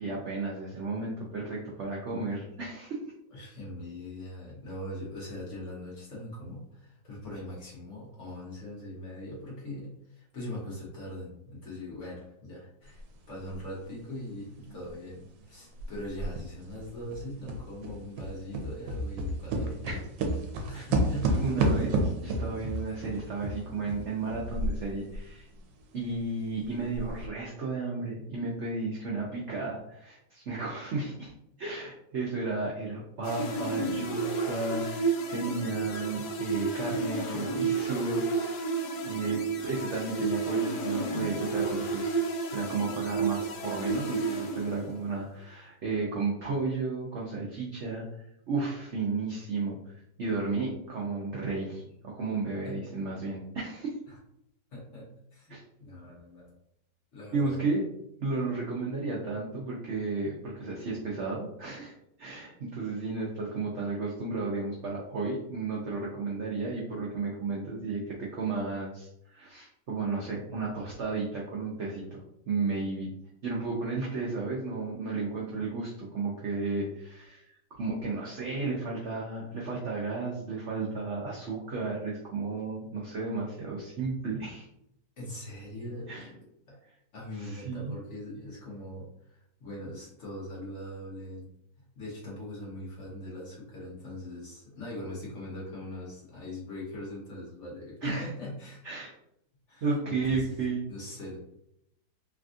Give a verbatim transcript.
Y apenas es el momento perfecto para comer. Uf, qué envidia. No, yo- o sea, yo en las noches también como, pero por ahí máximo once, once y media, porque pues yo me acuesto tarde. Entonces yo digo, bueno, ya, pasa un ratico y, y todo bien. Pero ya, si son las doce no como un vasito de agua y para dormir. Una vez estaba viendo una serie, estaba así como en, en maratón de serie. Y, y me dio resto de hambre y me pedí es que una picada. Entonces me comí. Eso era, era papa, yuca, tenían eh, carne de chorizo, eh, ese también tenía pollo, no puede quitar pues era como pagar más por menos, entonces pues era como una eh, con pollo, con salchicha, uff, finísimo. Y dormí como un rey, o como un bebé, dicen más bien. No, no, no. La Digamos verdad, que no lo recomendaría tanto porque, porque o sea, sí es pesado. Entonces, si no estás como tan acostumbrado, digamos, para hoy, no te lo recomendaría. Y por lo que me comentas, diría que te comas, como no sé, una tostadita con un tecito, maybe. Yo no puedo con el té, ¿sabes? No, no le encuentro el gusto, como que, como que no sé, le falta, le falta gas, le falta azúcar, es como, no sé, demasiado simple. en serio, a mí me encanta Sí. porque es, es como, bueno, es todo saludable. De hecho, tampoco soy muy fan del azúcar, entonces, no, igual me estoy comiendo acá unos icebreakers, entonces, vale. Ok, Entonces, ok. no sé,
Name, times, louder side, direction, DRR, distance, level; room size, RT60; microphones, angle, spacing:
voice 1, 0.0-3.0 19.8-20.0 20.7-20.9 21.2-25.5 25.9-31.3 31.6-38.6 39.0-42.2 42.5-48.0 48.5-54.0 55.5-55.6 57.3-57.8 58.2-61.9 62.2-73.1 73.4-84.7 86.1-86.3 87.4-88.0 98.0-98.3 98.8-99.1 99.8-100.8, right 3 dB, 70° right, -4 dB, 0.6 m, -33 dB
voice 2, 3.3-20.0 20.6-21.3 21.7-21.9 52.6-52.8 54.1-54.2 54.7-56.5 57.1-57.6 59.2-59.3 85.2-86.4 86.7-86.8 87.1-91.5 91.8-98.8 99.7-100.6 100.9-101.4, left 1 dB, 50° left, -5 dB, 1.1 m, -41 dB
sound 1, 13.0-13.1 13.5-15.4 15.8-25.3 25.6-25.7 26.2-26.3 26.8-27.3, right 1 dB, 90° right, 1.2 m, -31 dB
sound 2, 33.2-45.1, right 4 dB, 80° left, 1.1 m, -31 dB
3.3 x 2.4 x 2.5 m, 0.77 s
omnidirectional pair, 1.9 m